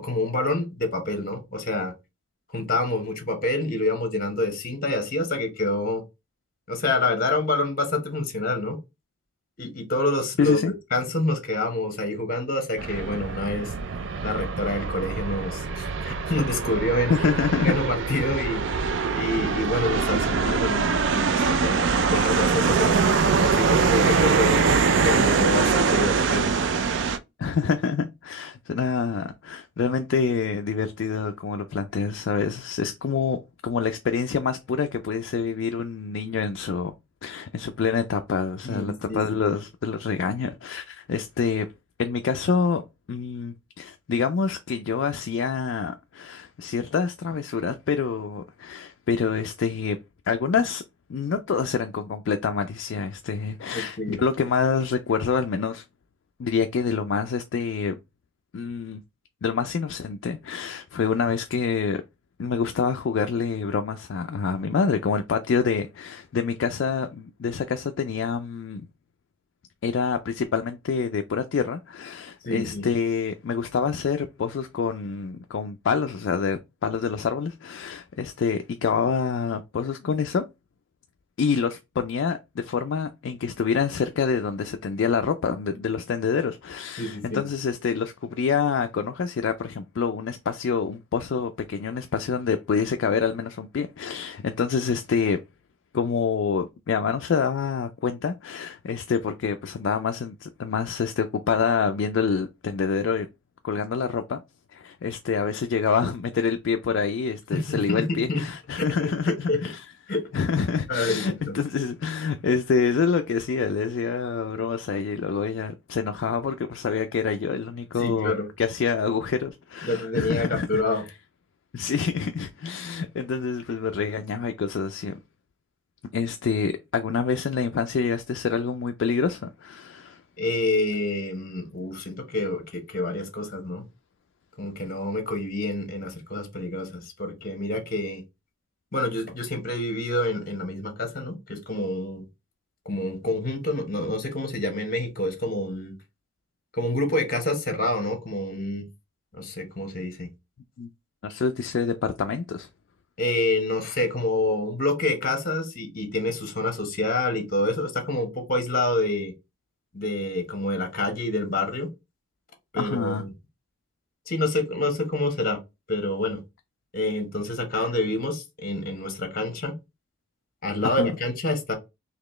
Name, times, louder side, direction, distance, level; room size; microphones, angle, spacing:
voice 1, 0.0-1.9 2.5-6.0 6.7-8.8 9.6-10.6 10.9-13.7 14.2-17.1 17.6-18.9 19.1-24.7 25.0-26.5 38.6-39.2 53.7-54.2 72.4-72.9 87.0-87.4 107.5-108.4 108.8-109.6 110.1-110.3 110.9-111.6 118.0-118.5 119.8-121.0 130.4-133.8 134.6-138.2 138.9-142.2 142.8-145.9 146.7-148.9 149.3-150.3 153.2-159.3 159.9-161.9 162.7-163.3 164.3-165.6 165.9-166.4 166.9-169.8 170.6-171.7, left 2 dB, 40° left, 1.1 m, -27 dB
voice 2, 10.4-10.7 17.1-17.7 27.4-33.4 33.6-36.9 37.2-41.7 42.0-42.8 43.1-50.0 50.3-50.8 51.1-55.8 56.4-57.9 58.5-59.0 59.4-62.0 62.4-68.9 69.8-80.5 81.4-95.4 95.9-103.3 103.6-104.4 104.7-109.8 110.3-118.3 118.6-120.7 121.7-125.1 126.1-130.2 150.8-150.9 151.2-152.7 162.8-163.2 170.8-171.1, left 5 dB, 60° left, 0.3 m, -26 dB
sound 1, 12.8-27.2, right 5 dB, 55° right, 0.4 m, -23 dB
4.1 x 2.9 x 3.1 m
head